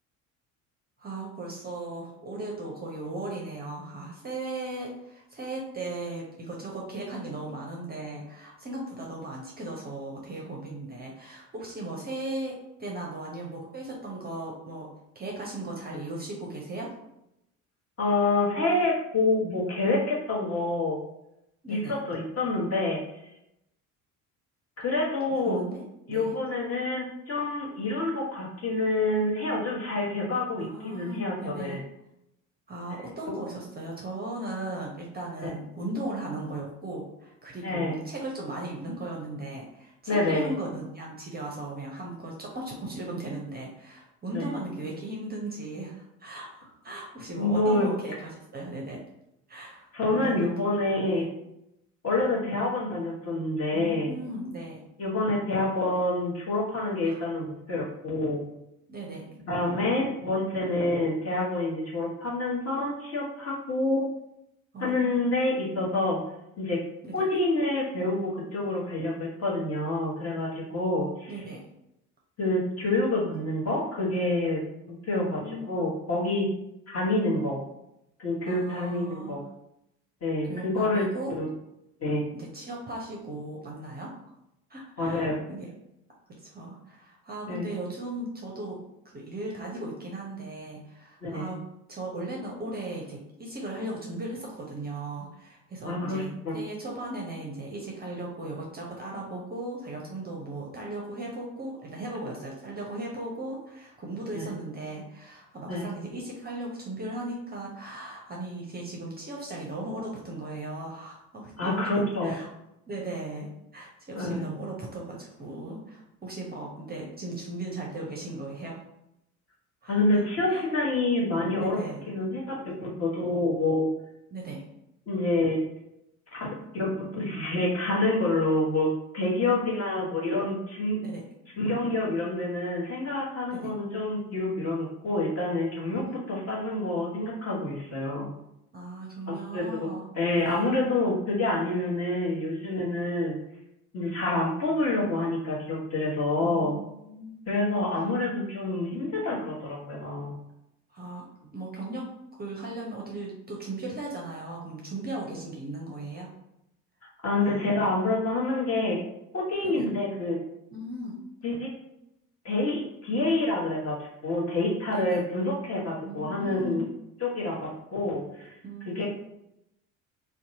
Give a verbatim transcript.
아 벌써 올해도 거의 오월이네요. 아 새해 새해 때 이것저것 계획한 게 너무 많은데 생각보다 너무 안 지켜져서 되게 고민인데 혹시 뭐 새해 때나 뭐 아니면 목표하셨던 거 뭐 계획하신 거 잘 이루시고 계세요? 아 새해 고 뭐 계획했던 거 네네. 있었죠. 있었는데 그래도 있었는데 네. 요번에는 좀 이룬 것 같기는 해요. 좀 잘 돼 가고 있기는 아 해요, 네네. 저는. 아 네. 어떤 요 거셨어요? 저는 네. 일단은 운동을 하는 거였고 그리고 네. 책을 좀 많이 읽는 거였는데 책 읽는 네네. 거는 그냥 집에 와서 그냥 한권 조금 조금씩 읽으면 되는데 네. 운동하는 게 왜 이렇게 힘든지 혹시 뭐 어떤 거 운동을 계획하셨어요? 네네. 저는 요번에 원래는 대학원 다녔었는데 음, 네. 요번에 대학원 졸업하는 게 일단은 목표였고 네네. 그다음에 두 번째는 대학원 이제 졸업하면서 취업하고 하는 어, 데 있어서 이제 네네. 코딩을 배우고 그쪽으로 가려고 했거든요. 그래가지고 네네. 그 교육을 받는 거 그게 음, 목표여가지고 거기 다니는 거, 그 교육 다니는 거, 아, 네 교육 그거를 다니고 지금 네 이제 취업하시고 맞나요? 맞아요. 그게 그쵸. 아, 네, 근데 요즘 저도 그 일 다니고 있긴 한데, 네. 아, 저 원래는 올해 이제 이직을 하려고 준비를 했었거든요. 그래서 아 이제 그러시구나. 새해 초반에는 이제 이직하려고 이것저것 알아보고 자격증도 뭐 따려고 해보고 일단 해보고였어요. 따려고 해보고 공부도 네, 했었는데 아, 네. 막상 이제 이직하려고 준비를 하니까 아니 이게 지금 취업 시장이 너무 얼어붙은 거예요. 어, 아 너무 그렇죠. 네네. 취업 시장이 네. 너무 얼어붙어가지고 혹시 뭐 근데 지금 준비는 잘 되고 계신 거예요? 아 근데 취업 시장이 많이 네네. 얼어붙기는 해가지고 저도 뭐 네네. 이제 작은 기업부터 이제 가는 걸로 뭐 대기업이나 뭐 이런 중 네네. 중견기업 이런 데는 생각하는 네네. 거는 좀 뒤로 미뤄놓고 일단은 경력부터 쌓는 거 생각하고 있어요. 아, 아무래도 경력. 예, 네네. 아무래도 그게 아니면은 요즘에는 이제 잘 안 뽑으려고 하니까 기업들에서 음, 그래서 아무래도 좀 힘들다 그러더라고요. 아, 뭐 경력을 하려면 어딜 또 준비를 해야 하잖아요. 그럼 준비하고 계신 게 있는 거예요? 아 근데 제가 아무래도 하는 게 네네. 코딩인데 그 음, 데이, 디에이라 그래가지고 데이터를 네네. 분석해가지고 하는 음, 쪽이라 가지고 그게 음,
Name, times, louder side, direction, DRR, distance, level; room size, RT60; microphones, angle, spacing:
voice 1, 1.0-14.9 15.1-17.0 21.6-21.9 25.3-25.8 26.1-26.4 30.6-31.8 32.7-49.0 49.5-50.5 51.1-51.3 53.7-54.8 57.1-57.2 58.9-59.3 64.7-65.2 67.0-67.2 71.3-71.6 75.1-75.7 78.4-79.4 80.4-81.3 82.3-84.3 84.7-85.7 86.4-88.8 89.1-91.6 91.9-112.5 112.9-118.8 119.8-120.2 120.5-120.7 121.6-122.0 124.3-124.6 129.5-129.8 131.0-131.2 133.5-133.7 136.0-136.2 138.7-140.1 140.5-140.7 146.4-147.4 147.9-148.0 150.9-151.3 151.5-152.1 152.4-156.3 157.4-157.8 159.6-159.9 160.7-161.1 164.9-165.2 166.0-166.9 168.6-169.0, right 2 dB, 25° right, -2 dB, 0.6 m, -37 dB
voice 2, 18.0-21.0 21.7-23.0 24.8-25.6 26.1-31.8 35.4-35.5 37.6-38.0 40.1-40.5 44.3-44.5 47.3-47.9 49.9-51.2 52.0-54.1 55.0-58.5 59.5-64.0 64.8-66.2 66.6-66.8 67.1-71.3 72.4-74.6 74.9-76.5 76.9-77.6 78.2-79.4 80.2-81.0 81.4-81.5 82.0-82.2 85.0-85.4 87.5-87.7 91.2-91.5 95.8-96.5 104.3-104.5 105.7-105.9 111.6-112.3 114.1-114.5 119.9-121.8 122.1-123.9 125.1-125.6 126.7-128.9 129.1-131.0 131.6-136.0 136.3-138.3 139.3-139.6 140.1-143.4 143.9-146.8 147.5-150.4 157.2-159.0 159.3-160.4 161.4-161.7 162.4-166.8 167.2-168.5 168.9-169.0, left 2 dB, 35° left, -4 dB, 1.1 m, -27 dB
2.6 x 2.1 x 2.7 m, 0.83 s
hypercardioid pair, 65°, 42 cm